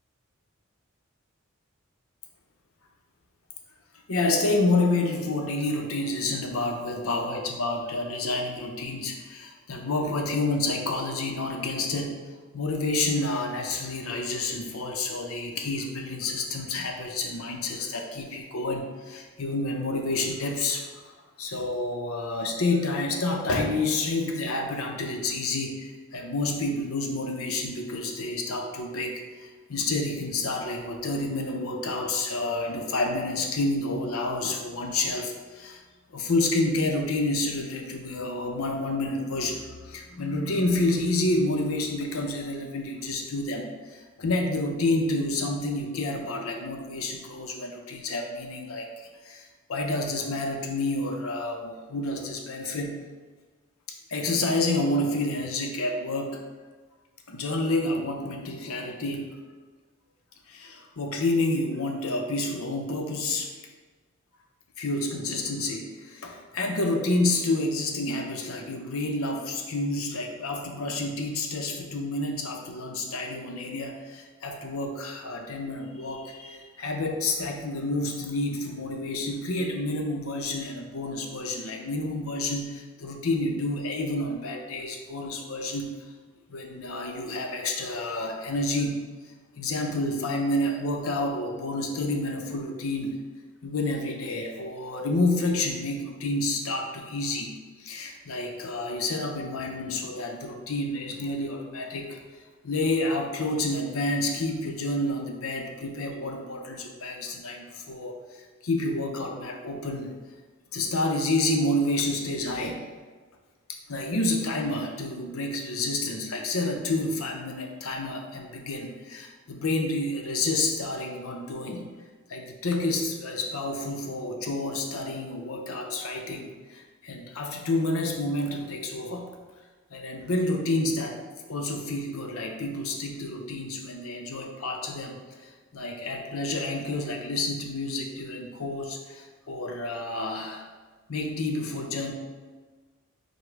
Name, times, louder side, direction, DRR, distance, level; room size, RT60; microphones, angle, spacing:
voice 1, 4.1-12.2 12.5-21.1 21.4-35.8 36.1-49.4 49.7-53.0 53.9-56.5 57.3-59.4 60.5-63.5 64.8-86.0 86.5-89.0 89.6-93.2 93.6-97.5 97.8-102.2 102.6-108.2 108.6-110.1 110.7-112.9 113.9-121.9 122.3-129.3 129.9-131.2 131.5-140.7 141.1-142.1, left 2 dB, 80° left, 2 dB, 0.7 m, -29 dB
4.9 x 2.2 x 4.6 m, 1.4 s
head